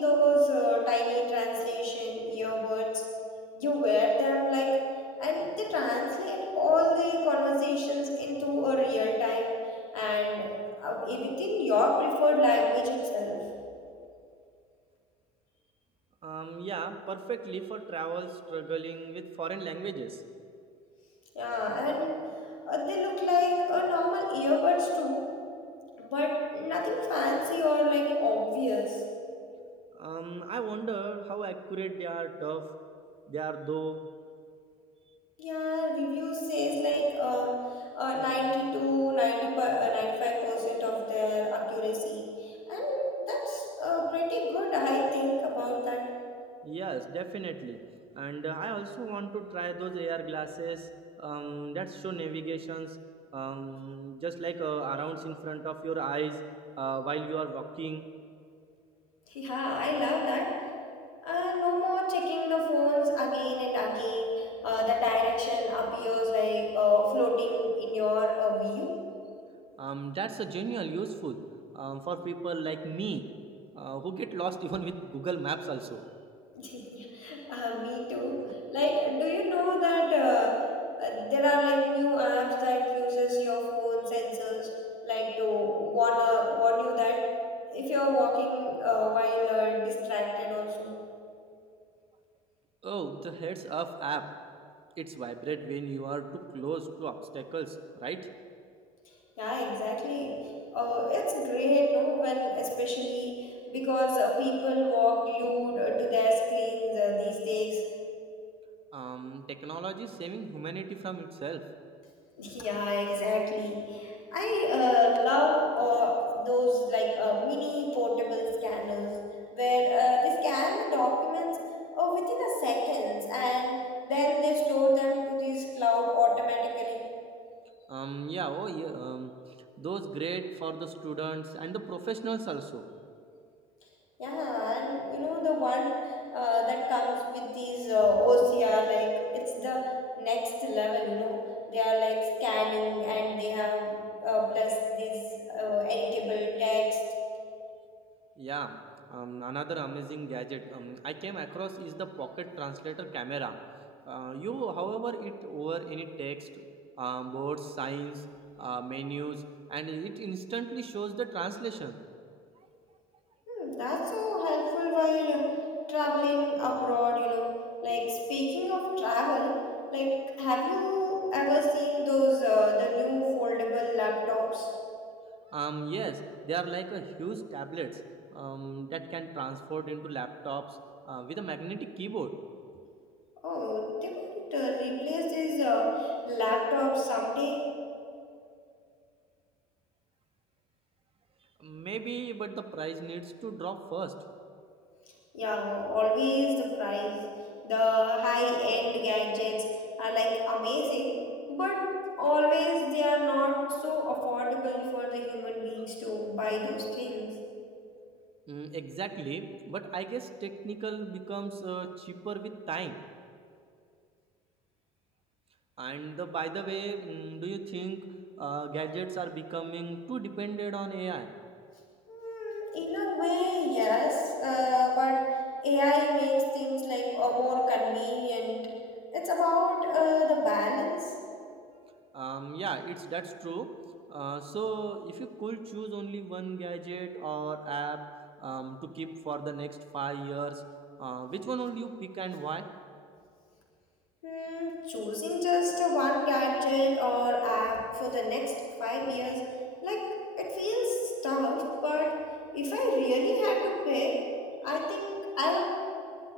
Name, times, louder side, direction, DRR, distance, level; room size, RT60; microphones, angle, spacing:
voice 1, 0.0-3.0 3.6-4.8 5.2-9.5 9.9-10.5 10.8-13.4 21.4-22.2 22.7-25.3 26.0-29.0 35.4-37.6 37.9-46.0 59.3-60.5 61.2-68.9 76.5-78.4 78.7-80.6 81.0-84.7 85.0-87.2 87.7-90.9 99.4-100.3 100.7-107.8 112.4-119.2 119.5-121.6 121.9-123.8 124.1-127.0 134.2-141.4 141.7-147.0 163.5-165.5 165.9-167.5 167.8-169.6 169.9-174.7 183.4-187.6 195.3-197.3 197.6-199.7 200.0-201.1 201.5-201.9 202.2-207.3 222.1-225.3 225.6-228.7 229.1-231.1 244.2-248.5 248.8-249.4 249.8-250.1 250.4-252.2 252.5-254.2 254.6-255.7, left 1 dB, 75° left, 0 dB, 4.1 m, -28 dB
voice 2, 16.2-20.2 29.9-32.6 33.3-34.0 46.6-47.8 48.1-50.9 51.2-53.0 53.3-56.4 56.8-58.0 69.8-71.4 71.7-73.3 73.7-76.0 92.8-94.2 95.0-98.2 108.9-111.6 127.9-132.8 148.4-148.8 149.1-153.5 154.1-156.6 157.0-158.3 158.6-159.4 159.7-162.0 165.6-165.8 175.5-178.0 178.3-180.8 181.1-182.3 191.6-194.1 205.8-205.9 208.5-213.0 215.8-218.0 218.4-221.3 227.9-228.0 232.1-233.7 234.1-238.0 238.4-240.6 241.0-242.6, right 5 dB, 35° right, 8 dB, 1.8 m, -36 dB
23.5 x 12.0 x 9.9 m, 2.4 s
figure-of-eight pair, 60°, 18 cm